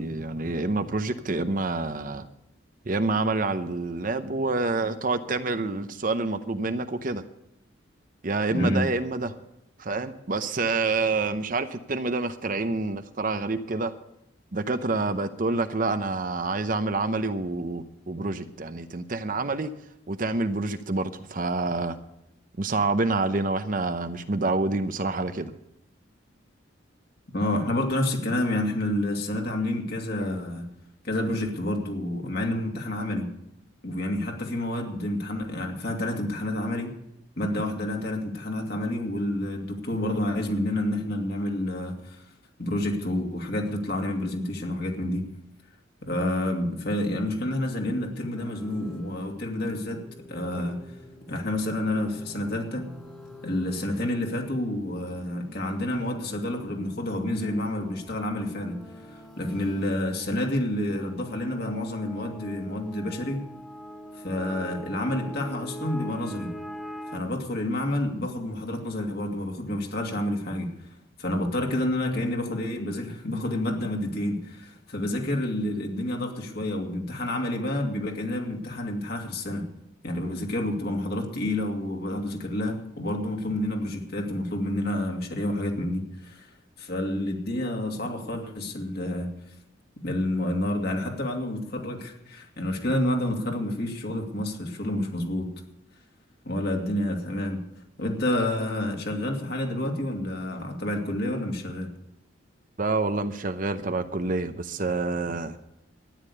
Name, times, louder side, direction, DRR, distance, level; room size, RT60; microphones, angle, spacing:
voice 1, 0.0-2.3 2.9-7.2 8.2-9.3 9.8-13.9 14.5-19.7 20.1-22.0 22.6-25.6 102.8-105.6, right 3 dB, 45° right, 9 dB, 0.8 m, -27 dB
voice 2, 8.5-8.9 27.3-30.7 31.0-33.3 33.8-36.9 37.4-42.2 42.6-45.3 46.0-50.0 50.3-50.8 51.3-52.8 53.4-58.8 59.1-63.4 64.1-66.5 67.1-70.7 71.2-79.7 80.0-86.5 86.8-89.3 90.0-95.5 96.4-97.6 98.0-101.9, left 1 dB, 50° left, 1 dB, 2.6 m, -29 dB
sound 1, 48.3-67.2, equal, 5° left, 1.9 m, -44 dB
13.0 x 10.5 x 6.8 m, 0.82 s
head